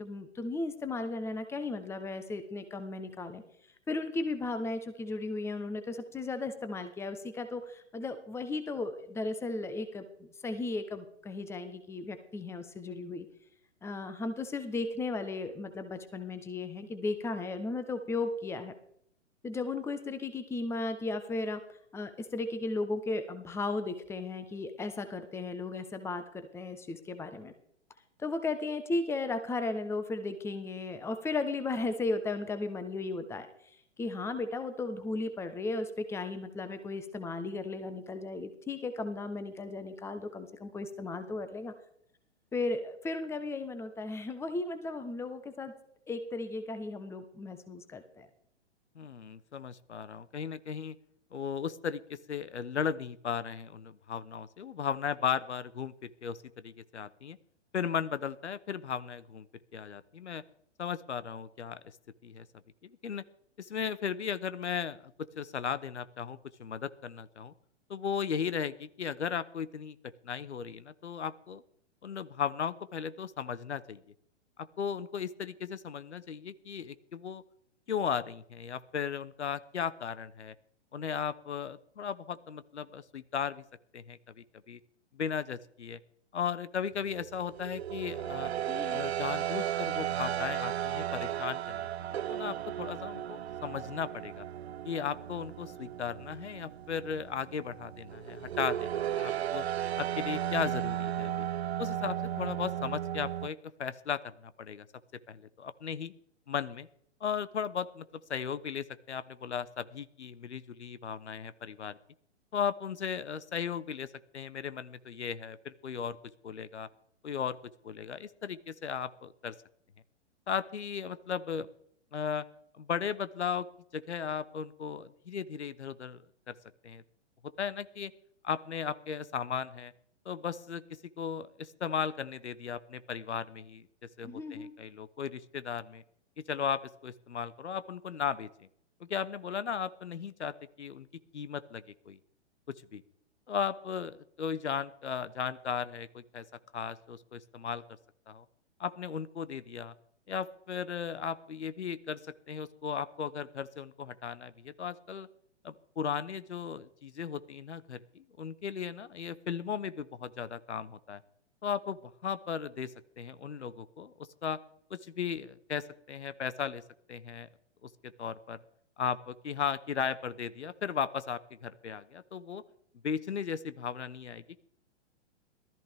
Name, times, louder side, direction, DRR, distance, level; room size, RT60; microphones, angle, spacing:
voice 1, 0.0-3.4 3.9-13.3 13.8-18.7 19.4-21.6 21.9-27.5 28.2-33.5 34.0-41.7 42.5-45.7 46.1-48.3 88.7-89.0 134.2-134.7, left 3 dB, 5° left, 10 dB, 1.1 m, -35 dB
voice 2, 49.0-51.0 51.3-52.0 52.3-57.4 57.7-59.5 59.7-60.4 60.8-61.8 62.2-62.5 63.0-63.2 63.6-65.0 65.4-67.5 67.9-70.0 70.2-71.6 72.0-74.0 74.6-77.4 77.9-80.5 80.9-83.6 83.9-84.8 85.1-86.0 86.3-88.5 88.9-94.4 94.8-99.6 100.0-101.5 101.8-104.9 105.3-106.1 106.5-106.9 107.2-108.0 108.3-112.0 112.5-114.1 114.3-116.2 116.4-116.9 117.2-117.6 117.8-119.5 120.5-121.7 122.1-122.4 122.7-123.7 123.9-126.2 126.5-126.6 126.8-127.0 127.6-128.1 128.4-129.9 130.2-130.8 131.2-133.9 134.2-136.0 136.5-138.7 139.0-141.1 141.3-142.2 142.9-143.0 143.5-146.4 146.7-147.8 148.3-148.4 148.8-149.9 150.3-152.2 152.5-155.3 155.6-161.2 161.6-164.6 164.9-166.8 167.1-167.5 167.8-168.6 169.0-172.6 173.0-174.7, left 7 dB, 70° left, 15 dB, 0.9 m, -36 dB
sound 1, 87.1-103.5, right 11 dB, 60° right, 0.6 m, -35 dB
18.5 x 13.5 x 3.5 m, 0.70 s
figure-of-eight pair, 115°, 35 cm